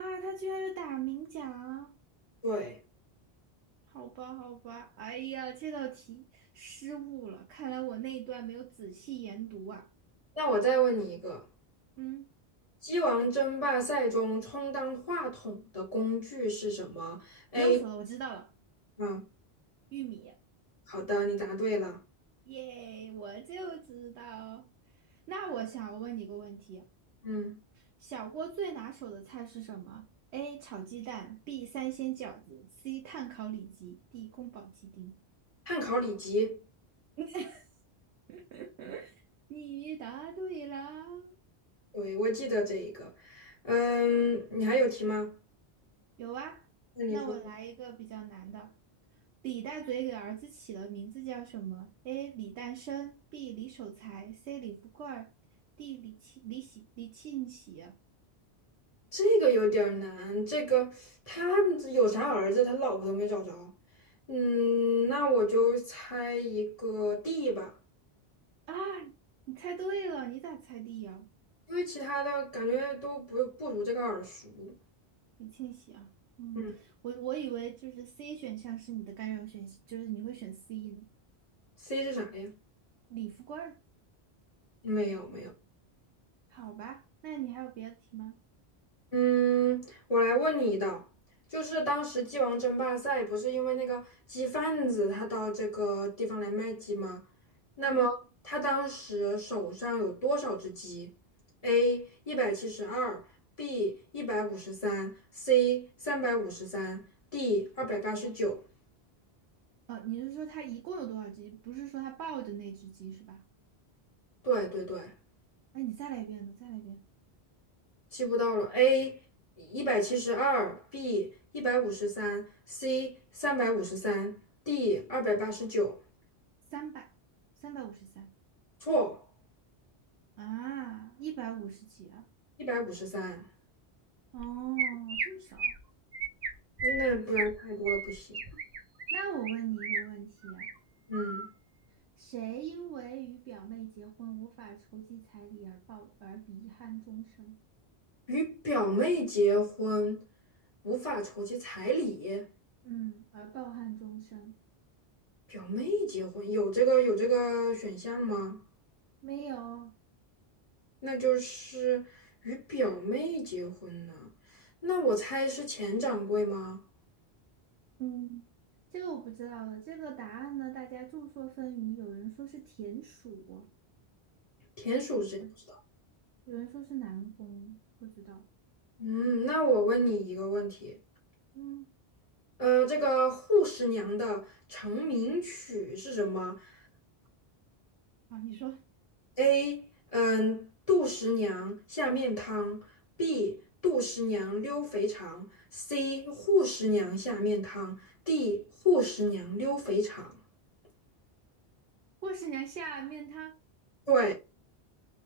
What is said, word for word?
他居然有打鸣奖。对。好吧，好吧，哎呀，这道题失误了，看来我那一段没有仔细研读啊。那我再问你一个，嗯，鸡王争霸赛中充当话筒的工具是什么 ？A， 我知道了，嗯，玉米。好的，你答对了。耶，我就知道。那我想问你个问题，嗯，小郭最拿手的菜是什么 ？A. 炒鸡蛋 ，B. 三鲜饺子 ，C. 炭烤里脊 ，D. 宫保鸡丁。炭烤里脊。你答对啦！对，我记得这一个。嗯，你还有题吗？有啊，那我来一个比较难的。李大嘴给儿子起了名字叫什么 ？A. 李诞生 ，B. 李守财 ，C. 李富贵 ，D. 李庆李喜李庆喜。这个有点难，这个他有啥儿子，他老婆都没找着。嗯，那我就猜一个 D 吧。啊，你猜对了，你咋猜 D 呀？因为其他的感觉都不不如这个耳熟。李庆喜啊。嗯，嗯我我以为就是 C 选项是你的干扰选项，就是你会选 C 呢。C 是啥呀？李富贵。没有没有。好吧，那你还有别的题吗？嗯，我来问你一道，就是当时鸡王争霸赛不是因为那个鸡贩子他到这个地方来卖鸡吗？那么他当时手上有多少只鸡 ？A 一百七十二 ，B 一百五十三 ，C 三百五十三 ，D 二百八十九。哦，你是说他一共有多少鸡？不是说他抱着那只鸡是吧？对对对。哎，你再来一遍呢？再来一遍。记不到了。A 一百七十二 ，B 一百五十三 ，C 三百五十三 ，D 二百八十九。三百，三百五十三。错。啊，一百五十几啊？一百五十三。哦，这么少。那不然太多了不行。那我问你一个问题啊。嗯。谁因为与表妹结婚无法筹集彩礼而报而遗憾终生？与表妹结婚无法筹集彩礼，嗯，而抱憾终生。表妹结婚有这个有这个选项吗？没有。那就是与表妹结婚呢？那我猜是钱掌柜吗？嗯。这个我不知道了，这个答案呢，大家众说纷纭，有人说是田鼠，田鼠是不知道，有人说是南宫，不知道。嗯，那我问你一个问题，嗯，呃，这个护十娘的成名曲是什么？啊，你说。A， 嗯，杜十娘下面汤 ，B， 杜十娘溜肥肠 ，C， 护十娘下面汤。D 护十娘溜肥肠。护十娘下面汤。对。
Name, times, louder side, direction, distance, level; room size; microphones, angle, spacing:
voice 1, 0.0-2.0 3.9-9.9 12.0-12.3 17.6-18.5 19.9-20.4 22.5-24.7 25.1-26.9 28.0-35.2 37.2-37.7 38.3-39.2 39.5-41.3 46.2-46.7 47.1-48.7 49.4-55.3 55.8-58.0 68.7-69.2 69.5-71.3 75.4-76.1 76.4-81.1 83.1-83.8 86.5-88.4 97.8-98.1 109.9-113.4 115.7-117.1 126.7-127.1 127.6-128.3 130.4-132.3 134.3-135.7 139.1-140.7 142.2-147.6 152.8-154.6 159.2-159.9 168.0-168.4 168.9-173.7 175.3-175.5 176.5-178.5 181.5-181.9 188.3-188.8 202.2-203.5, right 9 dB, 85° right, 0.9 m, -40 dB
voice 2, 2.4-2.8 10.3-11.4 12.8-17.8 19.0-19.2 20.9-22.0 27.2-27.6 35.7-36.6 41.9-45.3 47.0-47.5 59.1-63.7 64.3-67.7 71.7-74.7 76.6-76.7 81.8-82.5 84.8-85.5 89.1-91.0 91.5-97.2 97.8-98.2 98.4-101.1 101.6-103.2 103.6-107.0 107.3-108.6 114.4-115.1 118.1-119.2 119.6-121.3 121.5-123.1 123.4-124.4 124.7-126.0 128.8-129.2 132.6-133.5 136.8-138.4 141.1-141.5 148.3-150.2 150.8-152.5 155.5-158.6 161.0-164.3 164.8-166.8 174.8-175.4 179.0-180.9 182.6-186.7 189.4-189.8 190.1-192.8 193.2-200.3 204.1-204.3, right 1 dB, 35° left, 1.4 m, -30 dB
Chirp tweet, 134.4-134.5 134.8-135.3 135.6-135.8 136.1-136.5 136.8-137.5 137.8-139.2 139.4-140.0 140.4-140.7 141.1-141.5, right 5 dB, 50° right, 0.6 m, -33 dB
3.1 x 2.2 x 3.3 m
omnidirectional pair, 1.1 m